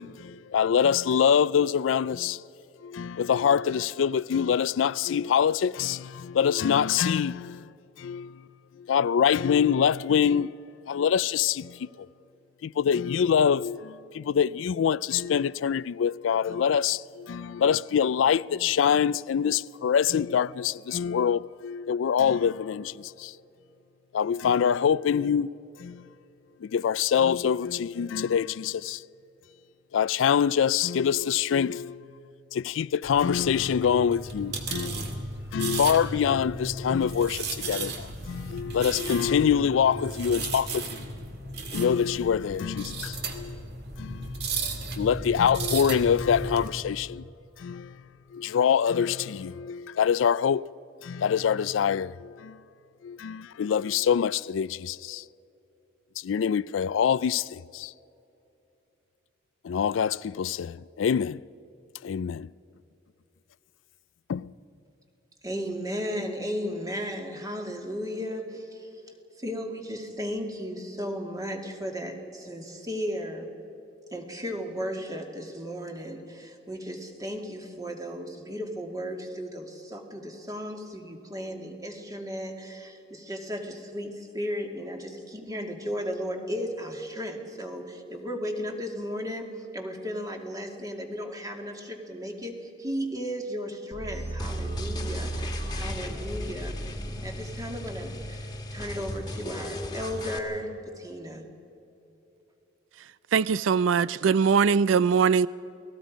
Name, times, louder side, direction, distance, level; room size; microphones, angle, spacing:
voice 1, 0.0-2.4 2.8-7.7 8.0-8.4 8.8-10.5 10.9-12.1 12.6-23.3 24.1-25.5 25.8-26.1 26.6-29.0 29.9-32.0 32.5-35.2 35.5-40.9 41.7-43.6 44.0-44.4 45.0-47.2 47.6-47.9 48.3-50.7 51.0-52.6 53.0-55.2 56.2-57.9 59.6-61.4 62.0-62.5 64.3-64.5, left 7 dB, 90° left, 0.4 m, -25 dB
sound 1, 33.0-46.7, right 3 dB, 60° right, 2.2 m, -35 dB
voice 2, 65.4-68.9 69.4-73.5 74.1-96.8 97.2-101.5, equal, 20° right, 2.2 m, -35 dB
sound 2, 93.9-98.8, right 1 dB, 45° right, 4.1 m, -35 dB
sound 3, 94.4-100.4, left 1 dB, 20° left, 1.7 m, -38 dB
voice 3, 103.3-105.5, right 6 dB, 80° right, 0.4 m, -21 dB
28.5 x 19.0 x 5.1 m
head